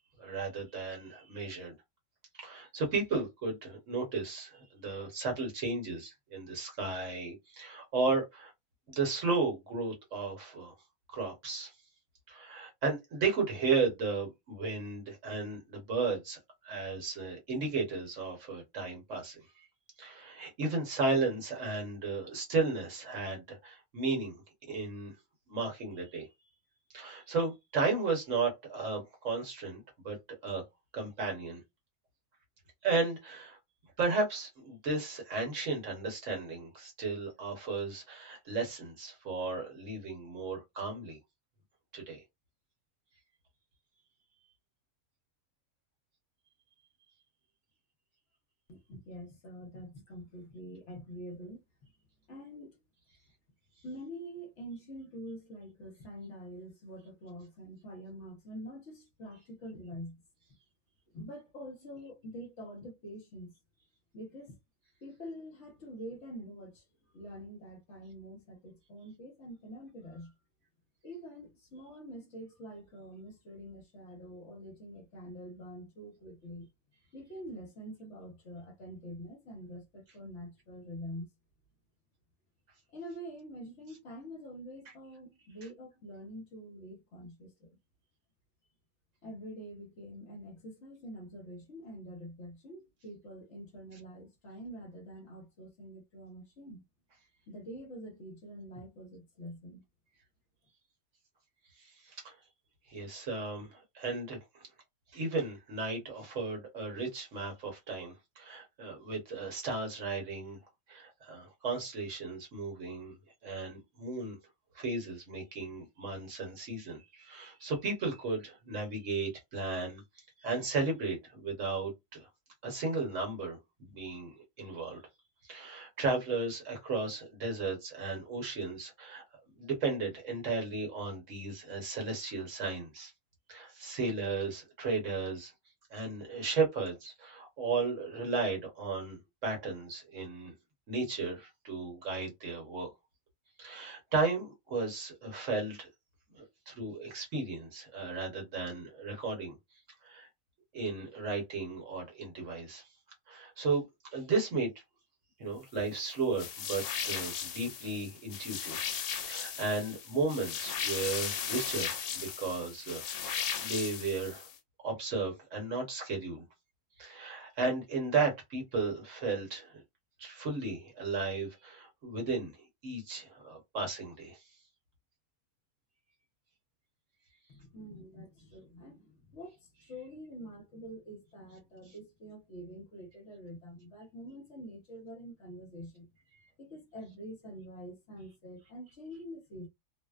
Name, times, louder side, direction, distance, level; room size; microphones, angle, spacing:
voice 1, 0.2-1.7 2.4-8.5 8.9-10.7 11.1-11.7 12.3-16.4 16.6-19.4 20.0-24.4 24.7-25.1 25.5-26.3 26.9-30.6 30.9-31.6 32.8-33.6 34.0-41.2 41.9-42.2 102.0-102.3 102.9-104.4 105.1-110.6 110.9-113.1 113.4-114.4 114.7-120.0 120.4-122.3 122.6-125.0 125.5-129.2 129.6-133.1 133.5-135.5 135.9-140.5 140.9-142.9 143.6-145.9 146.3-149.6 150.0-150.3 150.7-152.9 153.3-153.8 154.1-154.7 155.4-158.9 159.2-164.5 164.8-166.4 167.0-169.8 170.2-174.4, right 4 dB, 60° right, 1.1 m, -34 dB
voice 2, 48.7-51.6 52.3-52.8 53.8-60.2 61.1-63.5 64.1-64.6 65.0-66.8 67.1-70.3 71.0-76.7 77.1-81.3 82.9-87.7 89.2-96.8 97.5-99.8 177.5-186.1 186.6-189.7, equal, 55° left, 1.0 m, -46 dB
sound 1, 156.4-164.6, left 8 dB, 75° left, 1.0 m, -37 dB
2.6 x 2.1 x 2.3 m
omnidirectional pair, 1.6 m